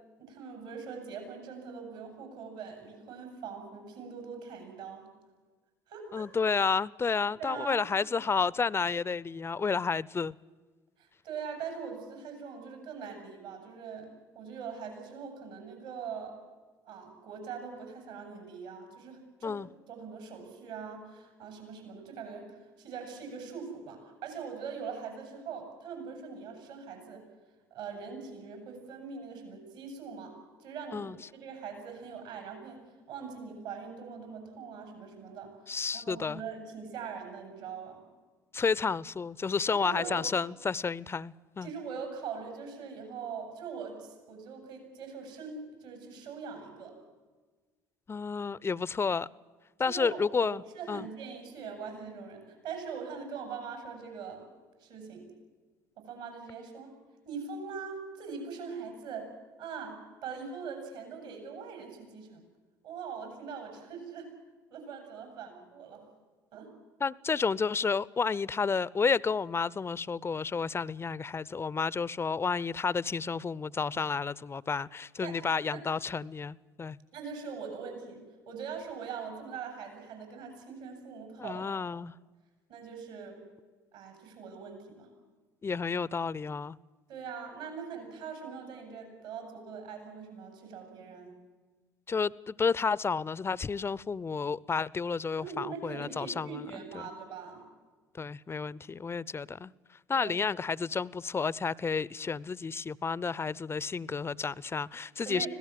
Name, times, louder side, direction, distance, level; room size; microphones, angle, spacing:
voice 1, 0.2-5.0 5.9-6.3 7.4-8.2 11.0-16.4 16.8-19.6 19.9-27.2 27.7-30.3 30.6-35.5 35.9-38.0 39.8-40.2 41.6-46.9 49.8-50.5 50.7-54.4 54.8-55.3 56.0-56.9 57.2-59.3 59.6-62.4 62.8-64.3 64.7-66.0 66.5-66.7 75.2-75.4 75.7-75.8 77.1-81.7 82.7-83.5 83.9-85.1 87.1-91.3 95.4-97.6 100.1-100.4 105.3-105.5, right 6 dB, 70° right, 7.7 m, -42 dB
voice 2, 6.1-10.4 19.4-19.7 30.9-31.2 35.7-36.4 38.5-41.7 48.1-49.3 49.8-50.6 50.9-51.1 67.0-77.0 81.4-82.1 85.6-86.8 92.1-96.7 96.9-97.0 98.2-99.7 100.1-105.5, left 5 dB, 25° left, 0.7 m, -31 dB
25.5 x 17.5 x 7.6 m
hypercardioid pair, 60°, 10 cm